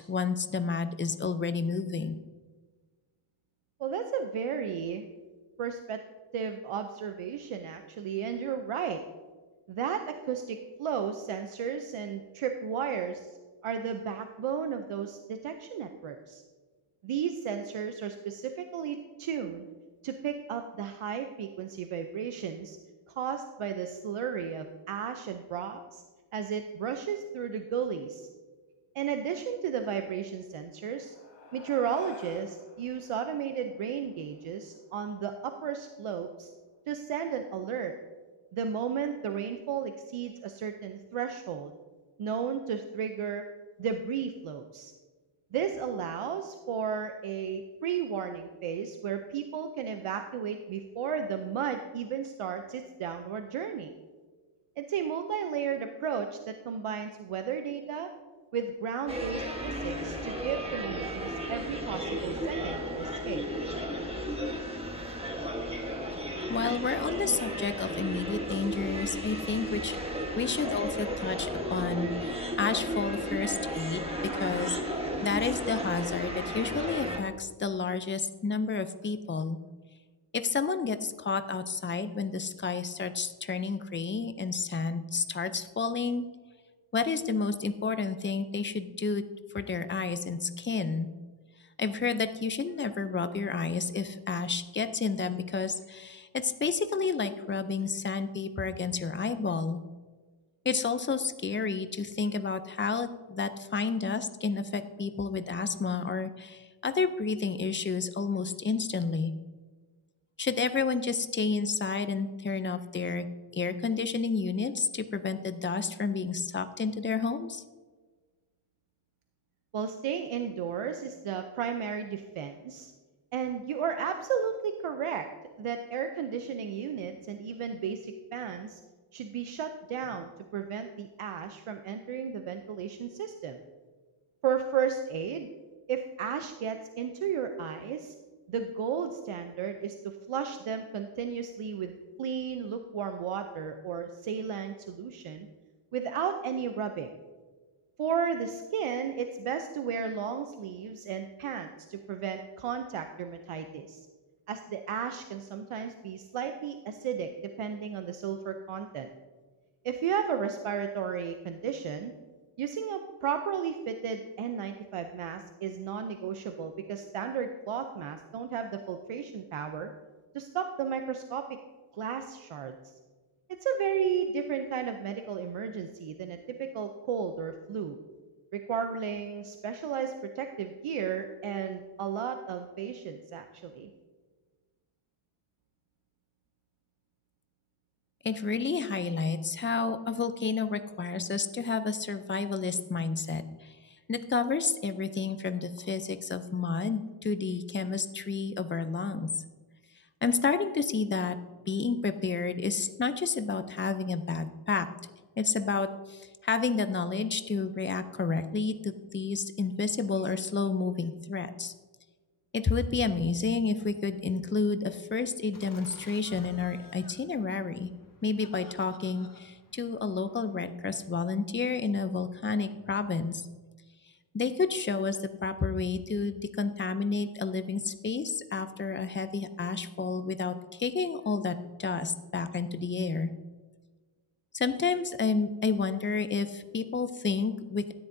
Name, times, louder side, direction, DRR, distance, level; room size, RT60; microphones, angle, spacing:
voice 1, 0.1-2.2 66.5-74.0 74.3-79.6 80.3-86.3 86.9-89.2 89.5-91.1 91.8-99.8 100.6-109.3 110.4-113.3 113.5-117.6 188.2-193.8 194.1-199.3 200.2-201.4 201.7-204.9 205.4-211.7 212.5-217.9 218.2-223.5 224.3-233.3 234.5-237.9, left 5 dB, 25° left, 11 dB, 0.4 m, -30 dB
voice 2, 3.8-5.1 5.6-6.0 6.3-9.0 9.7-13.4 13.6-16.4 17.0-19.7 20.0-22.8 23.1-26.0 26.3-28.3 28.9-31.1 31.5-36.5 36.9-37.9 38.5-41.7 42.2-43.5 43.8-44.9 45.5-53.9 54.8-58.1 58.5-63.4 119.7-122.9 123.3-125.3 125.6-128.8 129.1-133.6 134.4-135.5 135.9-138.1 138.5-141.9 142.2-145.5 145.9-147.1 148.0-154.1 154.5-157.3 157.6-159.1 159.8-162.1 162.6-169.9 170.3-171.6 171.9-172.9 173.5-178.0 178.5-183.9, right 7 dB, 90° right, 7 dB, 0.6 m, -34 dB
sound 1, 30.7-35.4, left 3 dB, 55° left, 1.7 m, -52 dB
athens art installation, 59.1-77.2, equal, 10° right, 1.1 m, -34 dB
Laughter, 215.5-220.7, left 4 dB, 40° left, 1.0 m, -53 dB
13.0 x 9.9 x 2.6 m, 1.4 s
wide cardioid pair, 125°, 49 cm